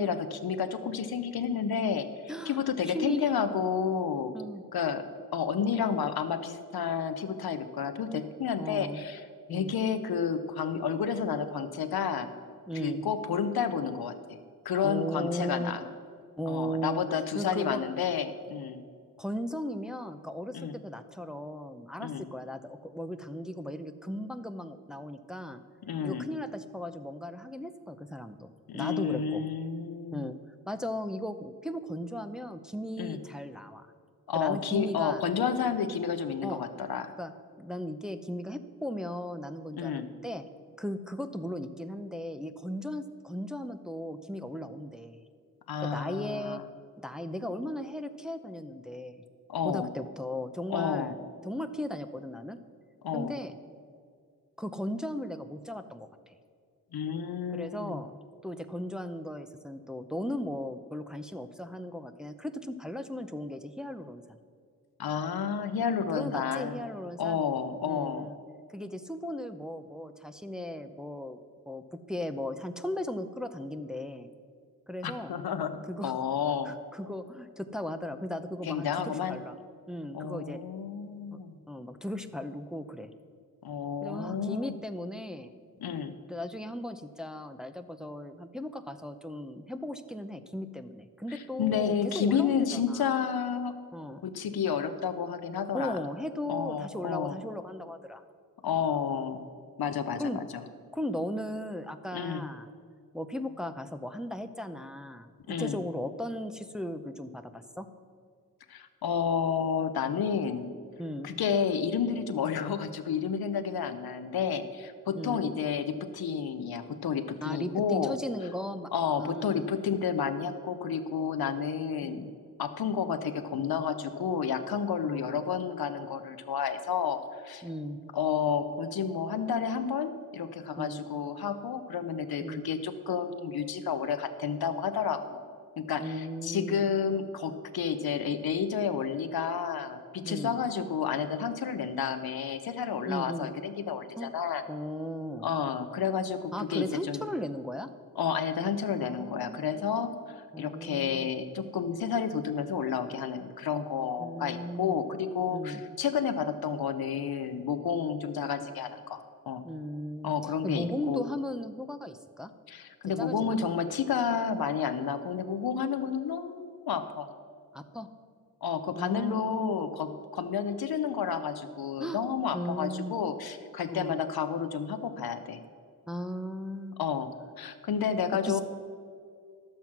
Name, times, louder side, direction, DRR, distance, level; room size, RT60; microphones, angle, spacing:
voice 1, 0.0-2.1 2.5-4.3 4.7-5.0 5.3-9.2 9.5-12.3 12.7-14.1 14.6-15.8 16.5-18.8 20.5-20.7 22.0-22.2 25.8-26.3 28.7-30.3 33.0-33.2 34.3-37.1 39.8-40.1 45.7-46.6 49.5-49.9 50.7-51.1 53.0-53.3 56.9-58.0 65.0-66.8 67.2-68.3 75.0-76.7 78.6-79.4 80.1-81.6 83.6-84.8 85.8-86.1 91.3-93.8 94.2-96.0 96.5-97.4 98.6-99.4 99.8-100.6 102.1-102.5 105.5-105.8 108.7-110.7 111.2-118.2 118.9-122.3 122.6-127.6 128.1-135.4 135.8-144.6 145.4-147.2 148.2-159.2 159.5-159.6 160.2-161.3 162.7-167.3 168.6-175.6 177.0-177.3 177.6-178.6, left 7 dB, 90° left, 10 dB, 0.7 m, -31 dB
voice 2, 2.3-3.2 4.3-4.6 8.6-9.0 9.5-9.7 12.7-13.0 14.8-15.9 16.4-17.0 17.3-17.8 19.2-25.6 26.0-29.4 30.1-30.4 30.7-33.9 34.3-35.2 36.4-36.6 37.2-37.3 37.6-40.5 40.8-45.2 45.8-46.6 47.0-49.2 49.6-51.1 51.4-52.6 53.1-53.6 54.6-56.3 57.5-64.2 66.1-67.4 67.8-68.4 68.7-71.4 71.7-74.3 74.9-75.3 75.9-76.2 76.6-79.6 79.9-80.6 81.3-81.4 81.7-83.1 84.0-85.5 86.3-93.1 93.9-94.2 95.7-98.2 100.2-100.4 100.9-102.7 103.1-107.9 111.0-111.3 115.1-115.4 117.4-118.9 119.2-119.7 122.0-122.3 125.0-125.3 127.6-128.0 130.8-131.0 132.4-132.7 136.0-136.8 140.2-140.6 143.1-143.5 144.2-144.3 144.7-145.5 146.5-147.9 149.0-150.0 150.5-151.3 154.2-154.9 155.5-155.8 159.6-160.3 160.6-162.5 163.2-163.6 167.7-168.1 168.9-169.7 172.0-172.2 172.5-173.2 173.9-174.2 176.1-177.0 178.5-178.6, equal, ahead, 8 dB, 0.6 m, -37 dB
11.0 x 7.6 x 5.9 m, 2.1 s
cardioid pair, 55°, 36 cm